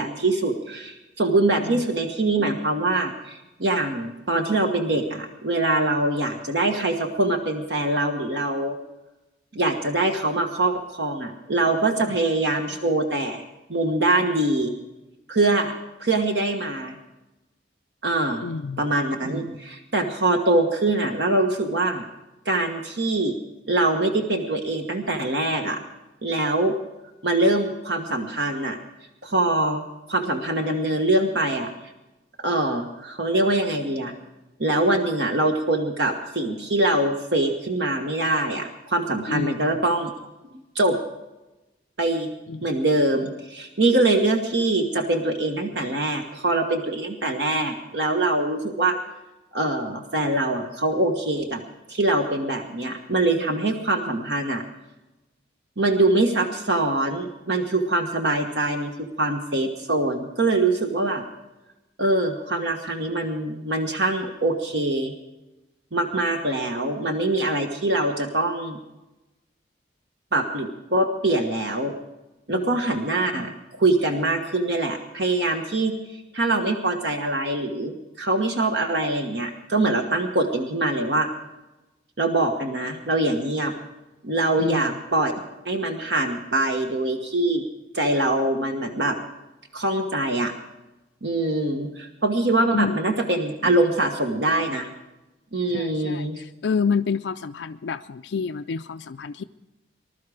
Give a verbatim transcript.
แบบที่สุดสมบูรณ์แบบที่สุดในที่นี้หมายความว่าอย่างตอนที่เราเป็นเด็กอะเวลาเราอยากจะได้ใครสักคนมาเป็นแฟนเราหรือเราอยากจะได้เขามาครอบครองอะเราก็จะพยายามโชว์แต่มุมด้านดีเพื่อเพื่อให้ได้มาอ่าประมาณนั้นแต่พอโตขึ้นอะแล้วเรารู้สึกว่าการที่เราไม่ได้เป็นตัวเองตั้งแต่แรกอะแล้วมาเริ่มความสัมพันธ์อะพอความสัมพันธ์มันดำเนินเรื่องไปอะเออเขาเรียกว่ายังไงดีอะแล้ววันหนึ่งอะเราทนกับสิ่งที่เราเฟซขึ้นมาไม่ได้อะความสัมพันธ์มันก็ต้องจบไปเหมือนเดิมนี่ก็เลยเลือกที่จะเป็นตัวเองตั้งแต่แรกพอเราเป็นตัวเองตั้งแต่แรกแล้วเรารู้สึกว่าเออแฟนเราอะเขาโอเคกับที่เราเป็นแบบเนี้ยมันเลยทำให้ความสัมพันธ์อะมันดูไม่ซับซ้อนมันคือความสบายใจมันคือความเซฟโซนก็เลยรู้สึกว่าแบบเออความรักครั้งนี้มันมันช่างโอเคมากๆแล้วมันไม่มีอะไรที่เราจะต้องปรับหรือก็เปลี่ยนแล้วแล้วก็หันหน้าคุยกันมากขึ้นด้วยแหละพยายามที่ถ้าเราไม่พอใจอะไรหรือเขาไม่ชอบอะไรอะไรอย่างเงี้ยก็เหมือนเราตั้งกฎกันขึ้นมาเลยว่าเราบอกกันนะเราอย่าเงียบเราอย่าปล่อยให้มันผ่านไปโดยที่ใจเรามันแบบแบบคล่องใจอ่ะอืมเพราะพี่คิดว่ามันแบบมันน่าจะเป็นอารมณ์สะสมได้นะอืมใช่ใช่เออมันเป็นความสัมพันธ์แบบของพี่มันเป็นความสัมพันธ์ที่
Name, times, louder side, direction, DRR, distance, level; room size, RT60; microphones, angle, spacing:
voice 1, 0.0-8.8 9.5-13.4 13.7-14.7 15.3-15.7 16.0-16.9 18.0-18.4 18.8-22.0 22.4-23.4 23.7-25.8 26.2-26.7 27.2-28.8 29.2-29.8 30.1-31.7 32.4-34.1 34.6-40.1 40.7-41.0 42.0-42.3 42.6-48.9 49.5-51.6 51.9-54.6 55.8-58.9 59.2-61.2 62.0-65.1 65.9-68.8 70.3-71.9 72.5-75.9 76.3-81.3 82.2-83.7 84.2-85.3 85.6-87.6 87.9-89.2 89.7-90.5 91.2-94.9 95.5-96.4, right 2 dB, 65° right, 4 dB, 1.3 m, -23 dB
voice 2, 18.4-18.8 39.3-39.7 42.5-42.7 72.5-72.8 84.6-84.9 92.7-93.0 95.7-99.4, left 5 dB, 75° left, 8 dB, 0.4 m, -28 dB
20.5 x 12.0 x 5.0 m, 1.0 s
head